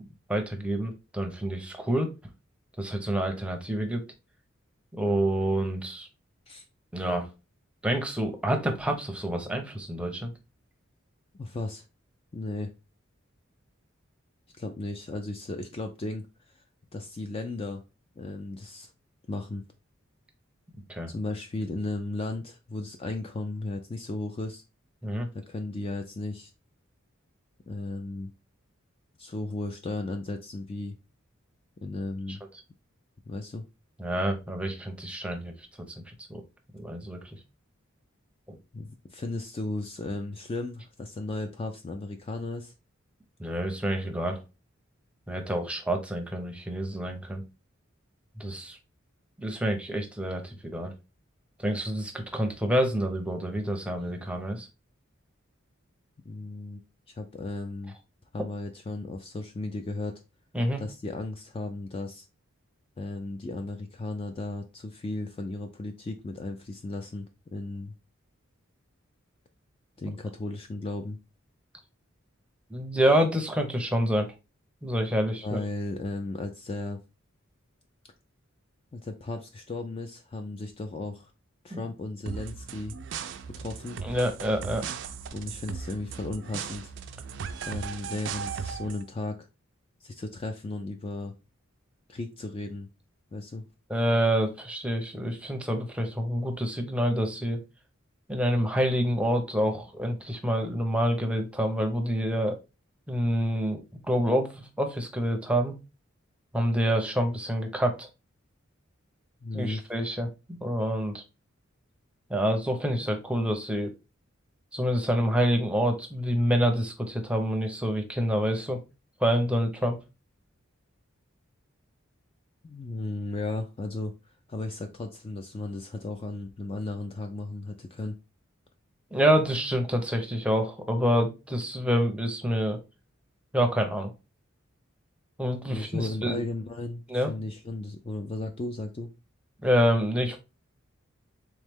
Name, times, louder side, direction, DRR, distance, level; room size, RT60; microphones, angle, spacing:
voice 1, 0.3-2.1 2.8-4.0 4.9-6.1 6.9-7.3 7.8-10.3 20.9-21.1 25.0-25.3 34.0-35.5 36.3-36.4 36.7-37.2 38.5-38.6 43.4-44.4 45.3-47.4 48.4-48.8 49.4-50.9 51.6-54.7 60.5-60.8 72.7-74.3 74.8-75.6 84.0-84.8 93.9-97.6 98.3-102.6 103.1-103.8 104.1-105.7 106.5-108.1 109.5-111.2 112.3-113.9 114.7-118.8 119.2-120.0 129.1-132.8 133.5-134.1 135.4-136.4 137.1-137.3 139.6-140.4, equal, 5° right, 4 dB, 0.6 m, -27 dB
voice 2, 11.3-11.9 12.3-12.7 14.6-16.6 16.9-17.8 18.2-18.9 19.3-19.6 21.0-24.6 25.3-26.5 27.7-28.3 29.2-31.0 31.8-32.4 33.3-33.6 38.7-42.7 56.3-56.8 57.1-57.9 58.3-60.2 60.8-62.3 63.0-67.9 70.0-71.2 75.4-77.0 78.9-81.3 81.6-83.0 83.5-84.0 85.3-86.9 87.6-89.5 90.0-91.4 92.1-92.9 93.3-93.6 109.4-109.8 122.6-128.2 135.7-139.1, left 2 dB, 25° left, 6 dB, 0.3 m, -35 dB
sound 1, 82.3-89.0, right 6 dB, 60° right, 0.4 m, -37 dB
3.6 x 3.1 x 3.4 m, 0.27 s
head